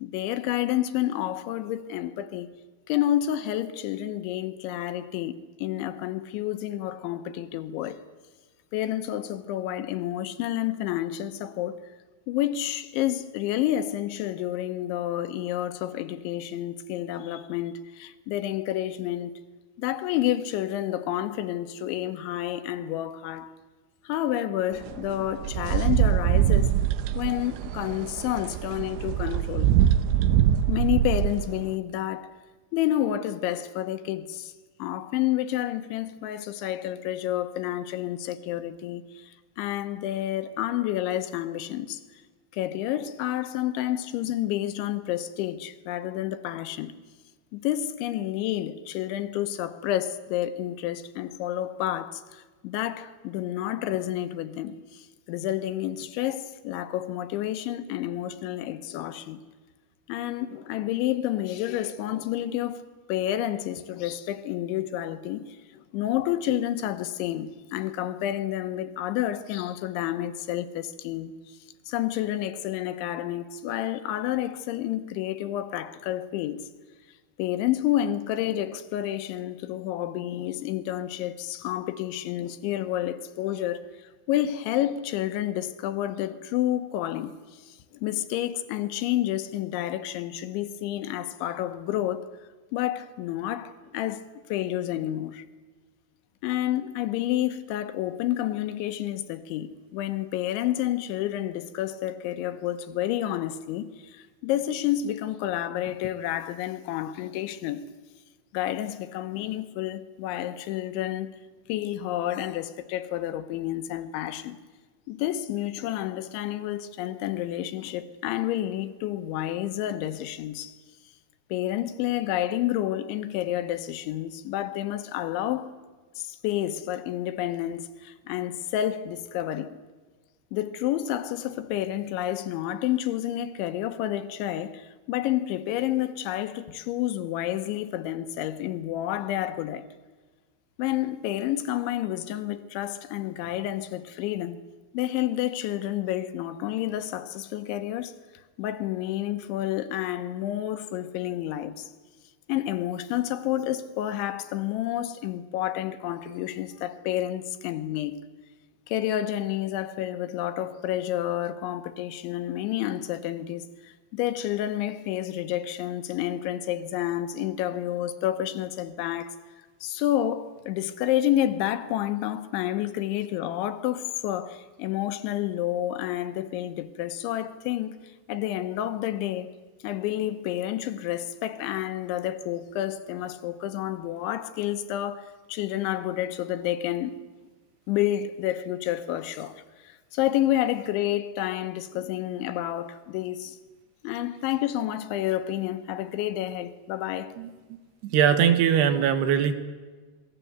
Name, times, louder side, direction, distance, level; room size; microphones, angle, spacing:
voice 1, 0.0-2.5 2.9-8.0 8.7-11.9 12.3-19.3 19.8-23.5 24.1-26.8 27.2-29.7 30.7-32.3 32.7-34.5 34.8-42.2 42.5-46.9 47.5-59.4 60.1-62.8 63.1-71.3 71.9-76.7 77.4-92.3 92.7-95.5 96.4-107.9 108.5-111.4 111.7-114.6 115.1-120.8 121.5-125.7 126.2-129.8 130.5-139.8 140.8-144.6 144.9-148.1 148.6-151.9 152.5-158.2 158.9-169.4 169.8-179.6 179.8-187.2 187.9-193.6 194.0-197.4, left 13 dB, 80° left, 3.4 m, -29 dB
Storm on roofgarden, 24.8-31.7, right 11 dB, 90° right, 3.3 m, -23 dB
voice 2, 198.0-199.5, right 8 dB, 70° right, 3.3 m, -21 dB
27.5 x 21.5 x 8.0 m
omnidirectional pair, 5.3 m